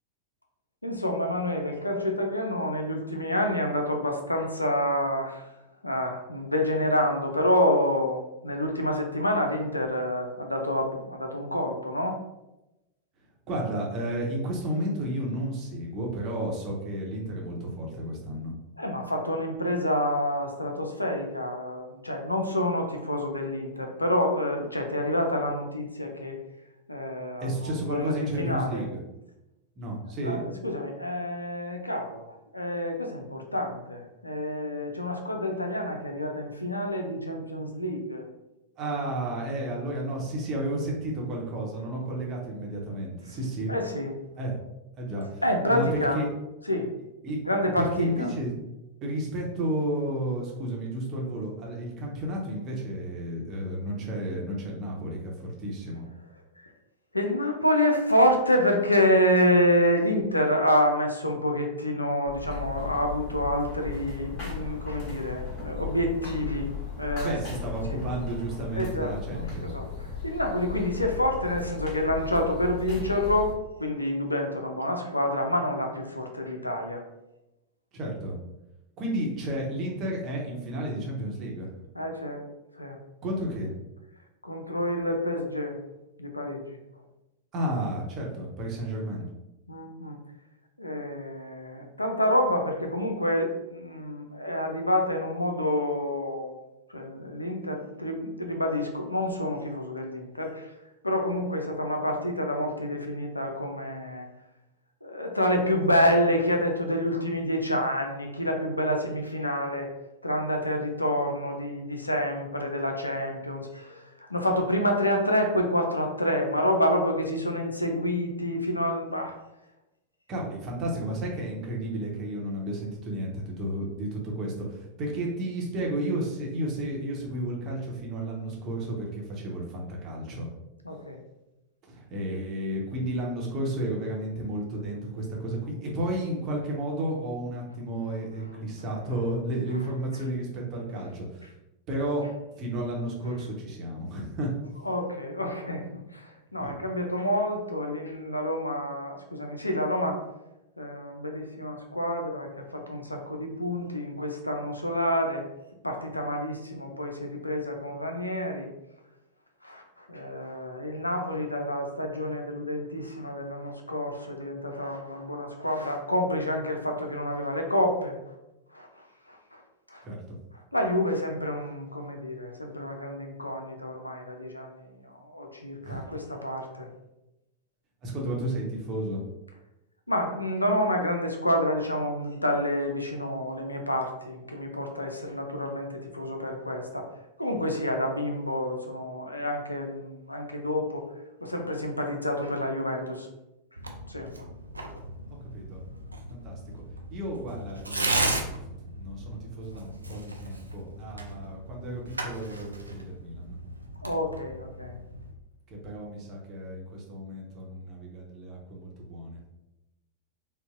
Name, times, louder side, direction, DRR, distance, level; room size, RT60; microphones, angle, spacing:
voice 1, 0.8-5.5 5.8-12.2 18.8-26.4 26.9-27.5 27.9-28.0 28.4-28.8 30.3-38.2 43.7-44.1 45.4-46.2 46.7-46.9 47.5-48.3 56.6-56.7 57.1-66.7 67.0-67.3 67.9-68.0 68.8-69.9 70.2-73.5 73.8-77.0 82.0-82.4 82.7-83.0 84.4-85.8 86.2-86.8 89.7-90.2 90.8-96.6 96.9-100.7 101.0-104.3 105.0-109.9 110.2-119.3 130.9-131.2 144.8-150.2 150.8-155.4 155.8-158.7 159.6-168.2 168.7-169.6 169.9-170.0 170.7-176.9 180.1-187.1 187.4-191.0 191.4-193.3 194.1-194.3 204.0-205.0, left 1 dB, 85° left, 3 dB, 0.4 m, -28 dB
voice 2, 13.2-18.6 27.4-29.0 29.8-30.4 38.8-43.7 44.4-44.6 45.0-45.4 45.7-46.3 47.2-47.4 47.8-48.6 49.0-56.0 67.2-69.8 77.9-78.4 79.0-81.7 83.2-83.7 87.5-89.3 120.3-130.5 131.8-141.5 141.9-142.3 142.5-144.9 146.6-146.7 170.0-170.4 175.8-176.1 178.0-179.2 195.4-195.8 196.3-196.8 197.1-198.7 199.0-203.6 205.7-209.4, right 1 dB, 35° right, -1 dB, 0.8 m, -32 dB
sound 1, 62.3-73.5, left 6 dB, 40° left, 1.2 m, -37 dB
Tearing, 193.8-205.3, right 2 dB, 80° right, 0.3 m, -35 dB
3.9 x 2.1 x 2.4 m, 0.94 s
figure-of-eight pair, 90°, 0 cm